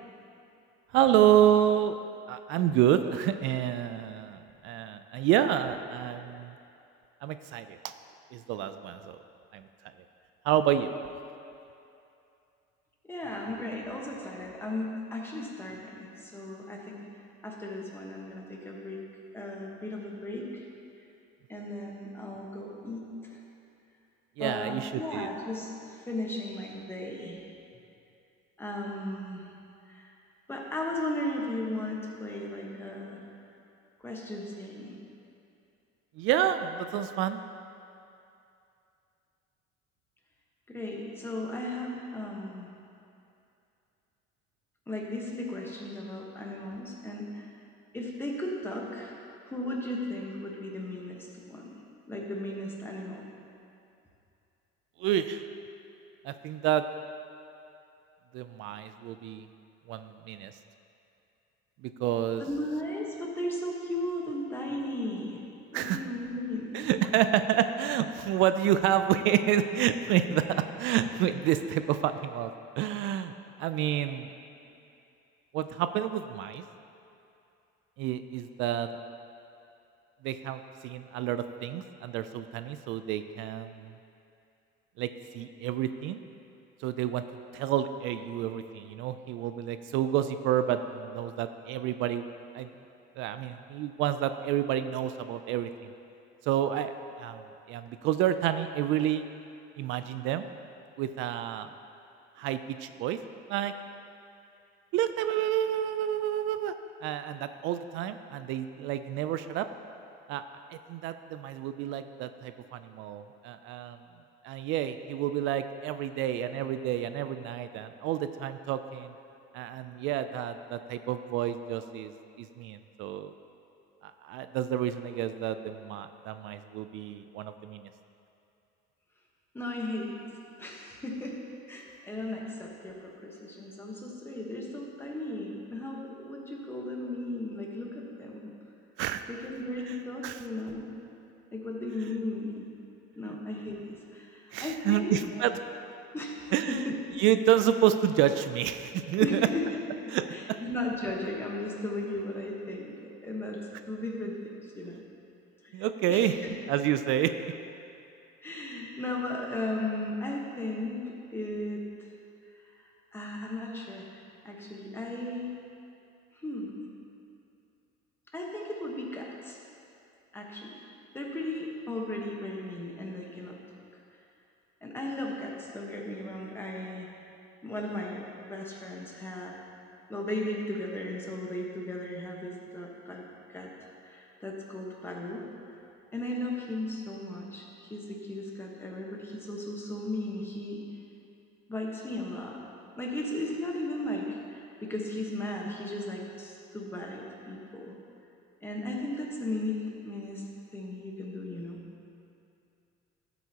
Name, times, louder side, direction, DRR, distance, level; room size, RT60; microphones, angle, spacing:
voice 1, 0.9-2.0 2.3-6.5 7.2-7.9 8.3-9.2 9.5-9.7 10.4-10.9 24.4-25.3 36.2-37.4 55.0-55.4 56.2-56.9 58.3-59.5 59.9-60.5 61.8-62.4 65.7-66.0 66.7-72.5 72.8-73.3 73.6-74.3 75.5-76.6 78.0-78.9 80.2-83.9 85.0-85.1 85.3-86.2 86.8-87.2 87.5-92.3 92.5-92.7 93.2-95.9 96.5-96.9 97.2-99.2 99.8-100.5 101.0-101.7 102.4-103.2 103.5-103.7 104.9-106.7 107.0-109.7 110.3-110.4 110.7-114.0 114.4-119.1 119.5-123.3 124.2-127.9 139.0-139.2 139.9-140.0 140.2-140.4 143.3-143.4 144.5-145.5 146.5-146.9 147.2-149.4 150.1-150.6 155.7-156.4 156.7-157.3, right 11 dB, 75° right, 10 dB, 0.4 m, -29 dB
voice 2, 13.0-17.1 17.4-19.0 19.3-20.7 21.5-23.4 24.4-27.4 28.6-29.5 29.9-30.1 30.5-33.2 34.0-35.0 40.7-42.7 44.9-47.6 47.9-51.7 52.1-53.2 62.4-65.4 65.7-66.8 129.5-130.2 130.6-131.4 131.7-138.5 139.3-140.9 141.5-142.6 143.2-145.2 146.1-147.3 149.2-149.6 150.0-153.6 153.9-155.0 155.6-156.5 158.4-162.1 162.8-164.1 164.4-165.5 166.3-166.9 168.3-169.6 170.3-170.8 171.1-173.6 174.8-177.1 177.6-179.5 180.1-183.7 184.0-185.4 186.1-190.9 191.7-192.6 193.0-197.9 198.6-200.5 200.7-201.8, left 1 dB, 10° left, -1 dB, 1.2 m, -36 dB
12.5 x 8.0 x 2.9 m, 2.6 s
cardioid pair, 130°, 20 cm